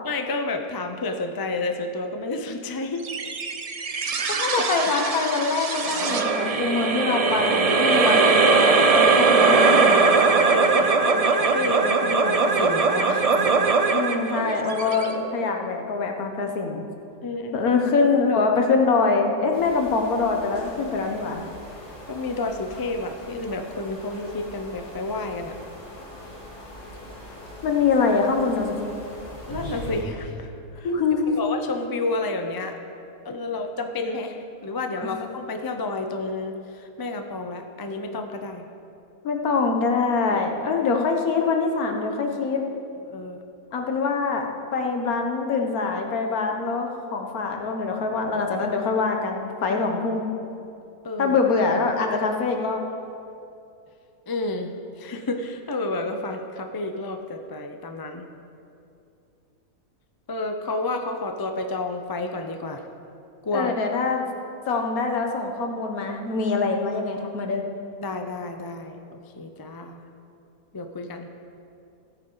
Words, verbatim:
ไม่ก็แบบถามเผื่อสนใจแต่ส่วนตัวก็ไม่ได้สนใจก็ถ้าเราไปวัดไปวันแรกก็ได้คือวันที่เราไปใช่แล้วก็ถ้าอยากแวะก็แวะบางกระสินขึ้นหรือว่าไปขึ้นดอยเอ๊ะแม่กำปองก็ดอยไปแล้วขึ้นไปแล้วนี่หว่าก็มีดอยสุเทพอ่ะที่แบบคนเขาคิดกันแบบไปไหว้กันอ่ะมันมีอะไรอะข้างบนดอยสุเทพน่าจะสิคือบอกว่าชมวิวอะไรแบบเนี้ยเออเราจะเป็นไหมหรือว่าเดี๋ยวเราก็ต้องไปเที่ยวดอยตรงแม่กำปองแล้วอันนี้ไม่ต้องก็ได้ไม่ต้องก็ได้เออเดี๋ยวค่อยคิดวันที่สามเดี๋ยวค่อยคิดเออเอาเป็นว่าไปร้านตื่นสายไปร้านแล้วของฝากแล้วเดี๋ยวค่อยว่าหลังจากนั้นเดี๋ยวค่อยว่ากันไฟสองทุ่มถ้าเบื่อเบื่อก็อาจจะคาเฟ่อีกรอบอืมถ้าเบื่อเบื่อก็ฟังคาเฟ่อีกรอบจัดไปตามนั้นเออเขาว่าเขาขอตัวไปจองไฟก่อนดีกว่ากลัวเออเดี๋ยวถ้าจองได้แล้วส่งข้อมูลมามีอะไรว่ายังไงทักมาเด้อได้ได้ได้โอเคจ้าเดี๋ยวคุยกัน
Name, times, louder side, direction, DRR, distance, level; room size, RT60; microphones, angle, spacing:
voice 1, 0.0-3.0 3.8-4.3 10.5-13.3 17.2-17.7 22.1-25.6 29.5-30.9 31.3-32.8 33.2-38.6 43.1-43.4 49.7-49.8 51.0-51.4 54.3-54.7 55.0-58.2 60.3-62.8 63.4-63.8 68.0-70.0 70.7-71.3, left 2 dB, 35° left, 5 dB, 0.3 m, -30 dB
Oi oi oi, 3.0-15.7, right 4 dB, 50° right, 0.4 m, -21 dB
voice 2, 4.3-10.1 13.9-16.8 17.5-21.4 27.6-29.0 30.8-31.4 39.2-42.6 43.7-44.4 44.7-50.3 51.2-52.8 63.5-64.2 64.7-67.6, left 4 dB, 75° left, 3 dB, 1.6 m, -24 dB
sound 1, 19.5-30.0, left 2 dB, 60° left, 2.5 m, -41 dB
16.0 x 9.1 x 3.9 m, 2.6 s
omnidirectional pair, 1.5 m